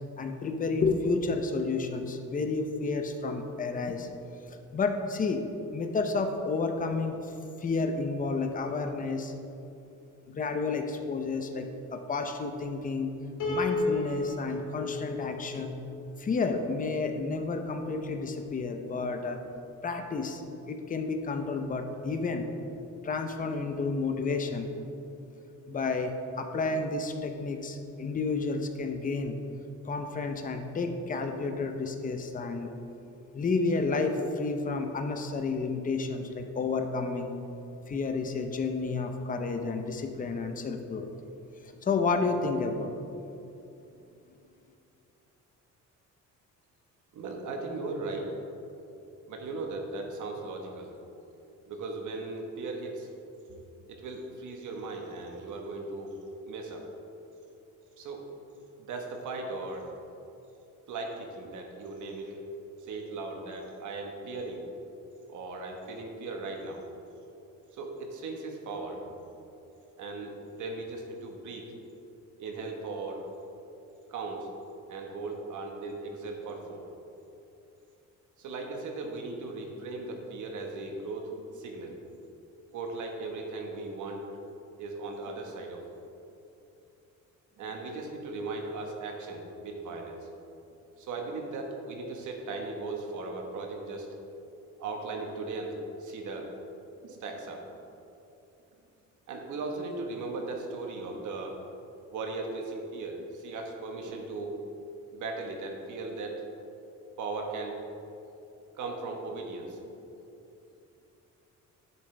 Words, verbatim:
and preparing future solutions where your fears from arise. But see, methods of overcoming fear involve like awareness, gradual exposures like a positive thinking, mindfulness, and constant action. Fear may never completely disappear, but uh, practice it can be controlled, but even transformed into motivation. By applying these techniques, individuals can gain confidence and take calculated risks and live a life free from unnecessary limitations like overcoming fear is a journey of courage and discipline and self growth. So, what do you think about? Well, I think you are right, but you know that that sounds logical because when fear hits, it will freeze your mind and you are going to mess up. So that's the fight or flight thinking that you name it. Say it loud that I am fearing or I'm feeling fear right now. So it swings us forward, and then we just need to breathe, inhale for counts, and hold and then exhale for four. So, like I said, that we need to reframe the fear as a growth signal. Quote like everything we want is on the other side of it. And we just need to remind us action with violence. So I believe that we need to set tiny goals for our project, just outline it today and see the stacks up. And we also need to remember that story of the warrior facing fear. She asked permission to battle it and feel that power can come from obedience.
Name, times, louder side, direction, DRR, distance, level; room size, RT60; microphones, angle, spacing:
voice 1, 0.2-4.1 4.5-5.4 5.7-7.3 7.6-9.3 10.3-13.1 13.5-15.8 16.2-19.4 19.8-20.4 20.7-22.5 23.0-24.7 25.7-29.3 29.8-32.7 33.3-37.4 37.9-41.1 41.8-42.9, left 4 dB, 25° left, 5 dB, 0.7 m, -31 dB
Piano, 13.4-16.6, left 2 dB, 85° left, 1.8 m, -33 dB
voice 2, 47.1-48.3 49.3-50.9 51.7-53.1 53.5-53.6 53.9-56.1 56.4-56.8 58.0-58.3 58.8-59.9 60.9-62.4 62.8-64.6 65.3-66.8 67.7-69.0 70.0-71.7 72.4-73.2 74.1-74.5 74.9-76.9 78.4-82.0 82.7-84.2 84.8-85.8 87.6-90.2 91.0-94.1 94.8-96.5 97.0-97.6 99.3-101.6 102.1-104.6 105.1-106.4 107.2-107.8 108.7-110.0, right 3 dB, 70° right, 2 dB, 1.3 m, -37 dB
9.9 x 7.4 x 3.4 m, 2.8 s
cardioid pair, 120°, 31 cm